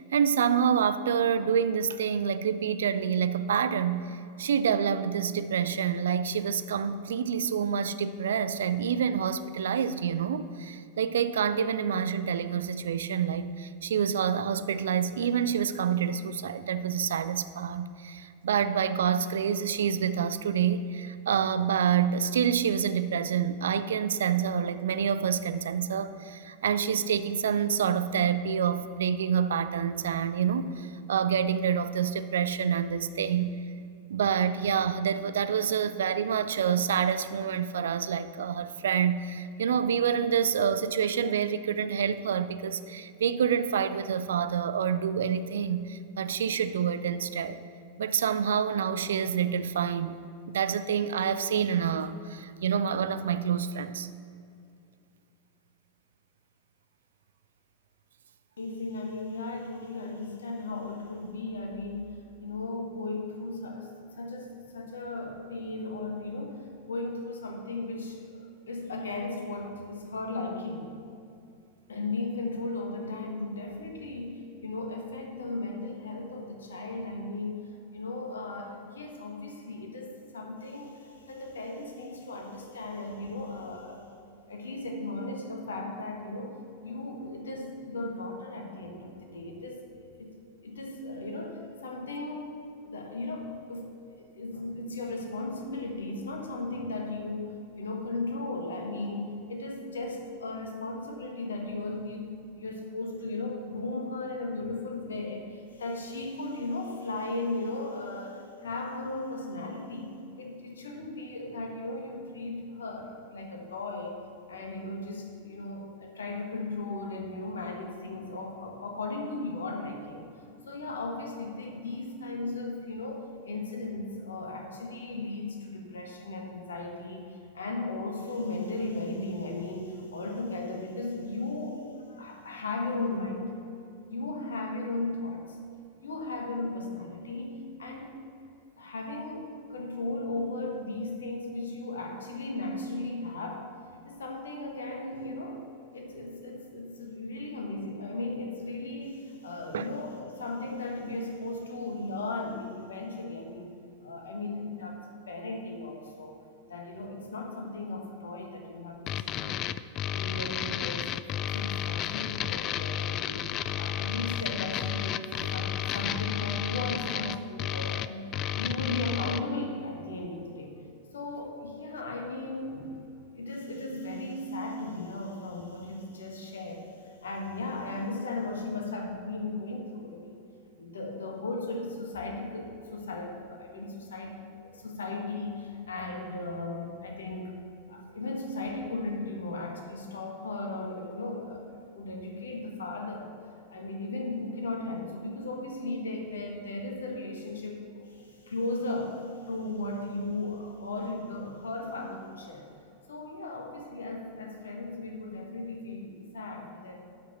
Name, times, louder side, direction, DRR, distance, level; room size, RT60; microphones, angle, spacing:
voice 1, 0.0-33.6 34.1-47.6 48.0-50.2 50.5-54.1 149.7-149.9, right 8 dB, 65° right, 13 dB, 0.4 m, -27 dB
voice 2, 58.6-62.1 62.4-70.9 71.9-77.6 77.9-84.1 84.5-90.3 90.6-92.6 92.8-93.9 94.2-114.2 114.5-133.6 134.1-135.6 136.0-138.2 138.8-143.7 144.0-145.7 145.9-156.4 156.7-159.8 160.1-163.4 163.8-170.7 171.1-173.0 173.3-180.5 180.8-187.5 187.9-193.3 193.7-202.7 203.1-207.1, left 2 dB, 70° left, 3 dB, 1.5 m, -36 dB
sound 1, 159.1-169.4, left 11 dB, 35° left, 0.3 m, -32 dB
12.0 x 5.6 x 7.0 m, 2.6 s
figure-of-eight pair, 90°, 0 cm